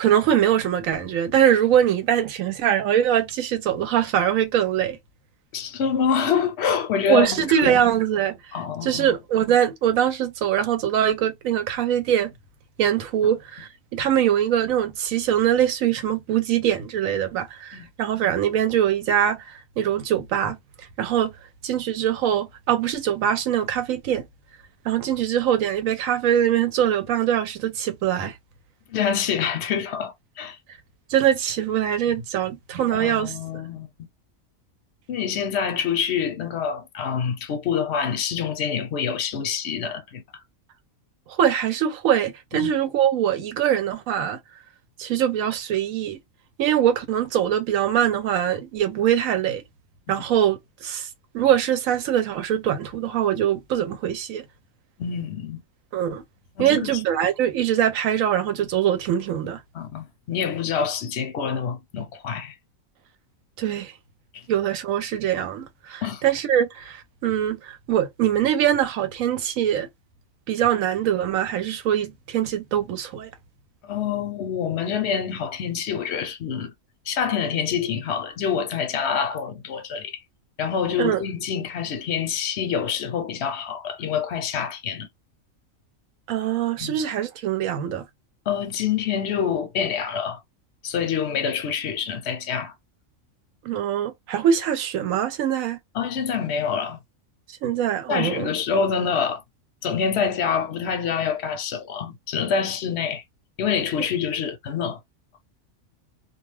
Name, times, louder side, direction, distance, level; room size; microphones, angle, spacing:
voice 1, 0.0-5.0 7.1-8.4 8.8-12.3 12.8-19.5 19.8-20.6 21.0-21.3 21.6-24.2 24.8-28.3 31.1-33.3 41.3-44.4 45.0-46.2 46.6-49.6 50.1-51.1 51.3-54.4 55.9-56.2 56.6-59.6 63.6-63.9 64.5-69.9 70.5-73.3 81.0-81.2 86.3-88.0 93.6-95.8 97.6-98.5, right 10 dB, 85° right, 1.1 m, -22 dB
voice 2, 5.5-7.8 8.5-9.1 17.7-17.9 28.9-30.6 32.9-33.9 35.1-40.2 42.5-42.7 50.1-50.2 55.0-55.6 56.6-57.0 59.7-62.5 64.3-64.4 66.0-66.2 73.8-76.7 77.1-80.2 80.6-85.1 86.8-87.0 88.5-90.4 90.8-92.7 95.9-97.0 98.1-99.4 99.8-103.2 103.6-105.0, left 7 dB, 65° left, 0.7 m, -26 dB
2.4 x 2.3 x 3.1 m
omnidirectional pair, 1.4 m